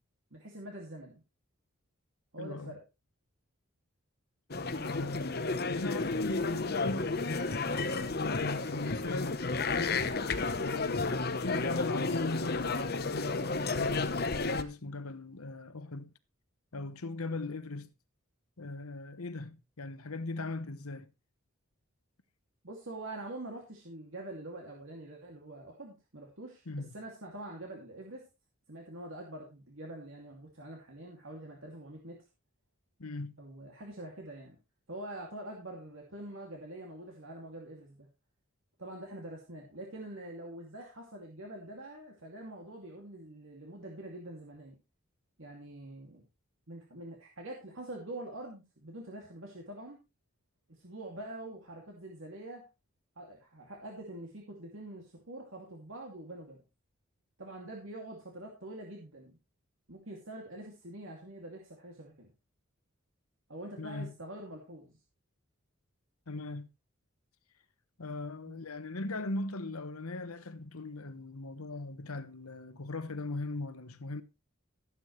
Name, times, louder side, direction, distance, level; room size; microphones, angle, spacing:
voice 1, 0.3-1.2 2.3-2.8 22.6-26.6 26.9-28.2 28.7-32.2 33.4-34.6 34.9-38.1 38.8-44.8 45.4-46.3 46.7-50.0 50.8-52.6 53.2-56.6 57.4-59.4 59.9-62.3 63.5-65.0 68.5-68.6, right 1 dB, 65° right, 2.6 m, -45 dB
voice 2, 2.4-2.7 4.8-7.2 7.7-10.2 10.6-16.1 16.7-17.9 18.6-21.1 26.7-27.0 33.0-33.3 63.8-64.1 66.3-66.7 68.0-74.2, left 2 dB, 90° left, 1.1 m, -39 dB
sound 1, 4.5-14.6, left 3 dB, 45° left, 1.0 m, -32 dB
16.0 x 8.4 x 3.2 m
head